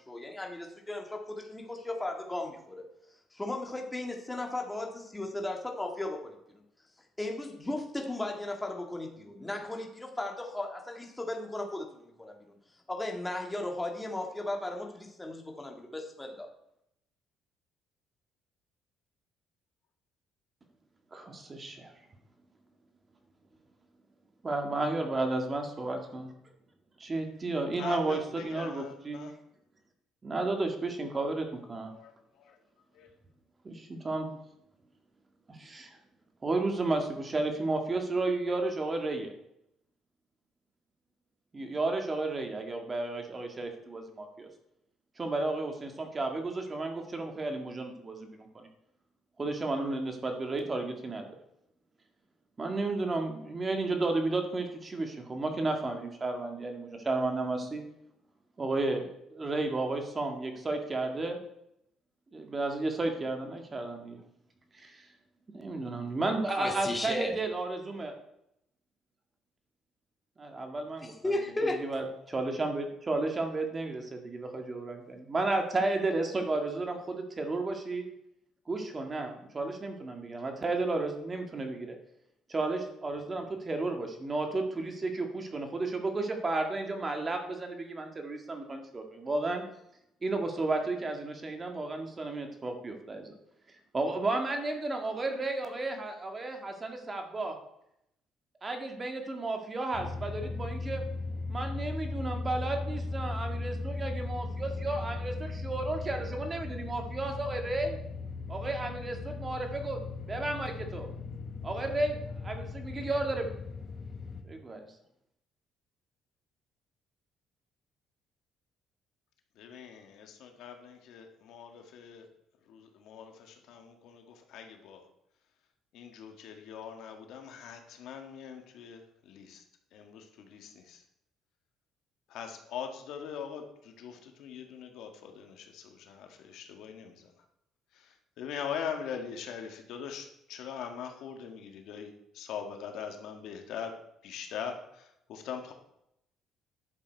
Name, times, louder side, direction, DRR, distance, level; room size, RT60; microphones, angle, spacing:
voice 1, 0.0-2.9 3.3-6.6 7.2-12.6 12.9-16.5 66.5-67.4 71.0-71.8, left 1 dB, 10° left, 2 dB, 2.0 m, -36 dB
voice 2, 21.1-21.9 24.4-26.3 27.0-29.3 30.2-31.9 33.6-34.3 35.5-35.9 36.4-39.3 41.5-44.5 45.2-48.7 49.4-51.2 52.6-57.8 58.6-61.4 62.3-64.2 64.7-65.1 65.5-68.1 70.4-71.1 71.8-78.0 78.7-82.0 82.5-89.6 90.2-93.3 93.7-97.6 98.6-101.0 101.5-107.9 108.5-110.0 110.3-111.1 111.6-112.2 112.4-113.5 114.4-114.9, right 2 dB, 25° right, 4 dB, 1.8 m, -33 dB
voice 3, 27.8-29.3 31.9-32.1 32.4-32.5 32.9-33.1 119.6-122.3 122.7-125.0 125.9-129.0 129.2-129.6 129.9-131.0 132.3-137.3 138.4-143.9 144.2-145.0 145.3-145.7, left 7 dB, 75° left, 4 dB, 1.6 m, -42 dB
sound 1, 99.9-114.4, left 3 dB, 40° left, 1.2 m, -37 dB
10.5 x 7.4 x 4.6 m, 0.78 s
cardioid pair, 110°, 0 cm